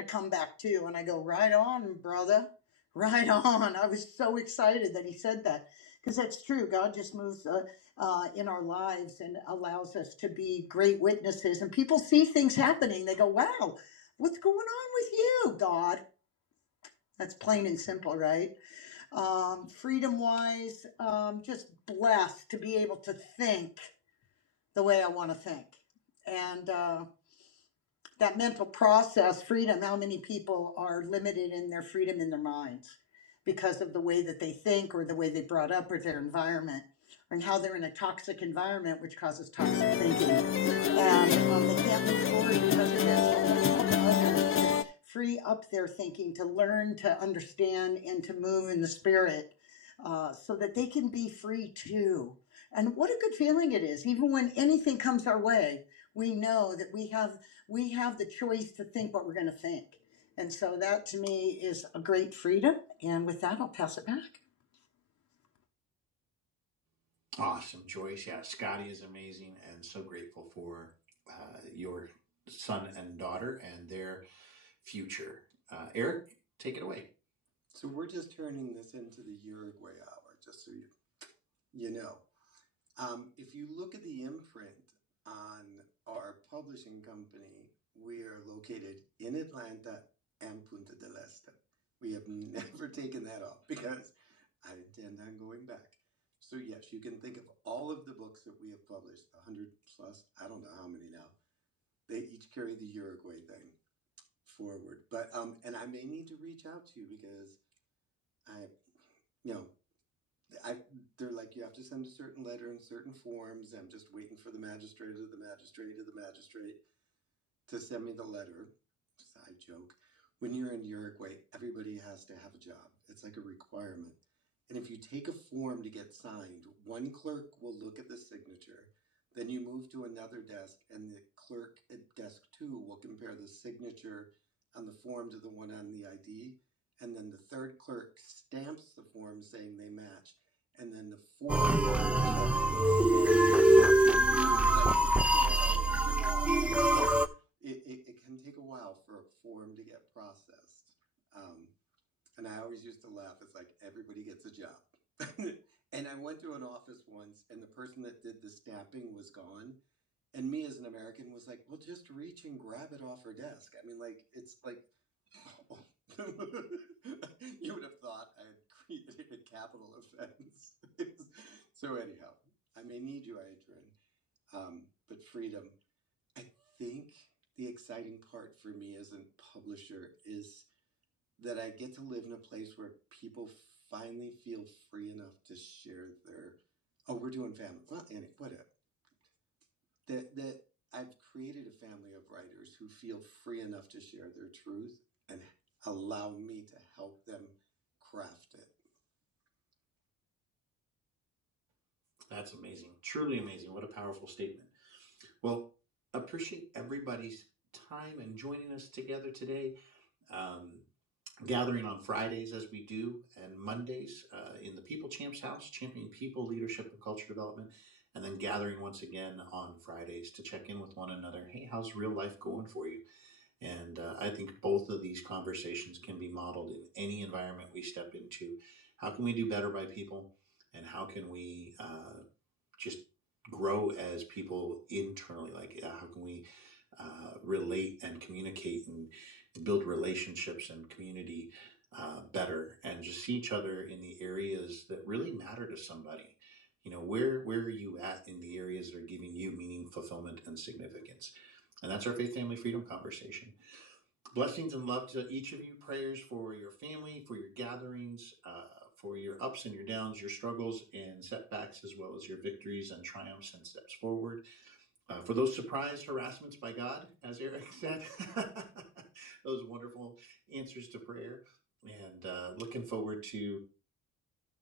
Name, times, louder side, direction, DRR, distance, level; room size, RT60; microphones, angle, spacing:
voice 1, 0.0-2.5 2.9-16.0 17.2-21.6 21.9-23.9 24.8-25.6 26.2-27.1 28.2-32.9 33.5-36.8 37.3-49.4 49.7-55.8 56.2-57.4 57.7-59.8 60.4-62.8 63.0-64.3, left 9 dB, 70° left, 1 dB, 1.2 m, -31 dB
sound 1, 39.6-44.8, left 9 dB, 45° left, 0.8 m, -27 dB
voice 2, 67.3-70.9 71.3-72.1 72.5-75.4 75.7-76.2 76.6-77.0 202.3-205.6 206.1-207.4 207.7-210.8 211.4-230.2 230.7-232.2 232.8-233.0 233.4-254.0 254.3-264.8 265.1-271.6 271.8-273.6, right 2 dB, 80° right, -1 dB, 3.6 m, -40 dB
voice 3, 77.7-80.9 81.2-81.3 81.7-82.6 82.9-84.7 85.2-87.7 87.9-90.0 90.4-91.5 92.0-95.9 96.4-101.3 102.1-103.7 104.5-107.6 108.5-108.7 109.0-109.2 109.4-109.7 110.5-116.7 117.7-118.7 119.2-124.1 124.7-128.9 129.3-134.3 134.7-136.5 137.0-140.3 140.7-143.4 144.1-150.8 151.3-151.7 152.3-154.8 155.2-155.6 155.9-159.7 160.3-164.8 165.3-172.3 172.7-173.9 174.5-175.7 176.3-177.3 177.6-180.6 181.4-186.5 187.1-188.6 190.1-190.6 190.9-195.0 195.3-195.5 195.8-197.5 198.0-198.7, right 4 dB, 50° right, 2 dB, 2.7 m, -46 dB
sound 2, 141.5-147.3, right 1 dB, 5° right, 0.7 m, -25 dB
12.0 x 6.3 x 3.5 m, 0.33 s
cardioid pair, 90°, 30 cm